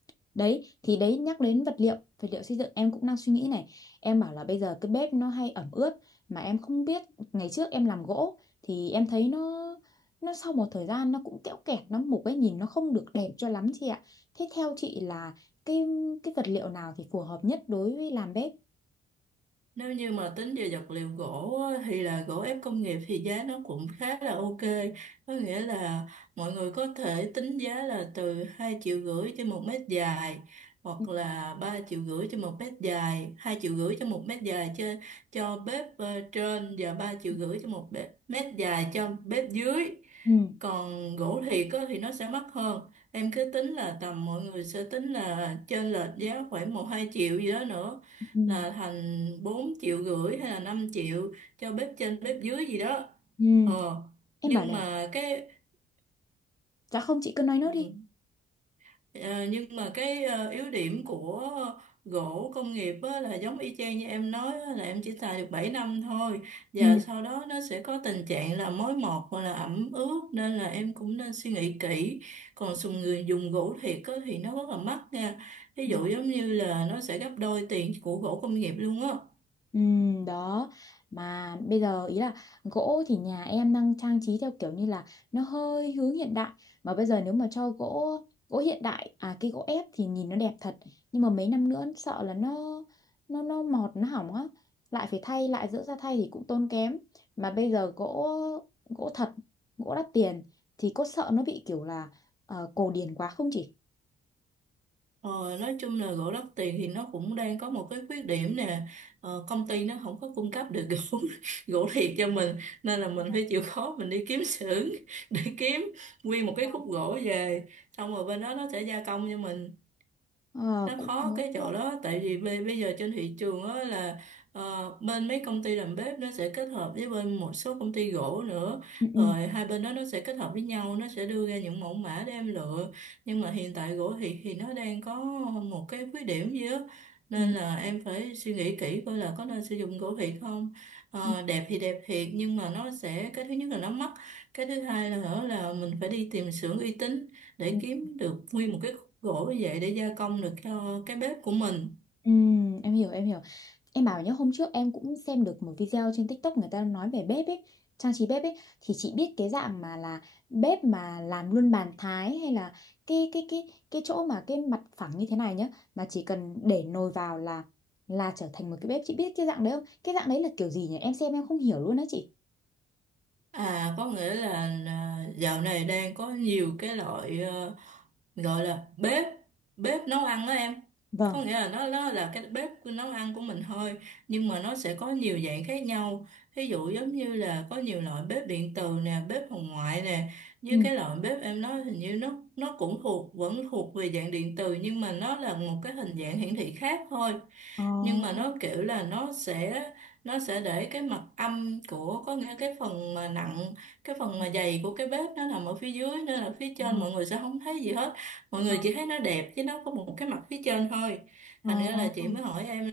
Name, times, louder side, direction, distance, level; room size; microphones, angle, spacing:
voice 1, 0.4-6.0 6.3-8.3 8.7-9.8 10.2-15.3 15.7-18.6 31.0-31.2 40.3-40.6 48.3-48.7 53.4-53.8 54.4-54.8 56.9-57.9 66.8-67.0 75.8-76.1 79.7-86.5 86.8-88.2 88.5-90.8 91.1-92.9 93.3-94.5 94.9-97.0 97.4-98.6 98.9-99.3 99.8-100.4 100.8-102.1 102.5-103.7 120.5-121.7 129.0-129.4 137.4-137.6 141.2-141.4 147.7-147.8 152.3-157.6 158.0-163.7 163.9-167.6 168.1-172.3 181.1-181.4 190.7-190.9 197.8-198.4 204.4-204.5 206.8-207.1 208.7-208.8 211.6-212.4, left 3 dB, 20° left, 0.3 m, -29 dB
voice 2, 19.8-40.3 40.6-53.1 53.7-54.0 54.5-55.6 57.7-58.0 58.8-79.3 105.2-119.7 120.9-152.0 173.5-178.0 178.4-179.4 179.8-180.8 181.3-212.9, right 6 dB, 40° right, 0.5 m, -32 dB
3.6 x 3.1 x 2.5 m
cardioid pair, 90°, 20 cm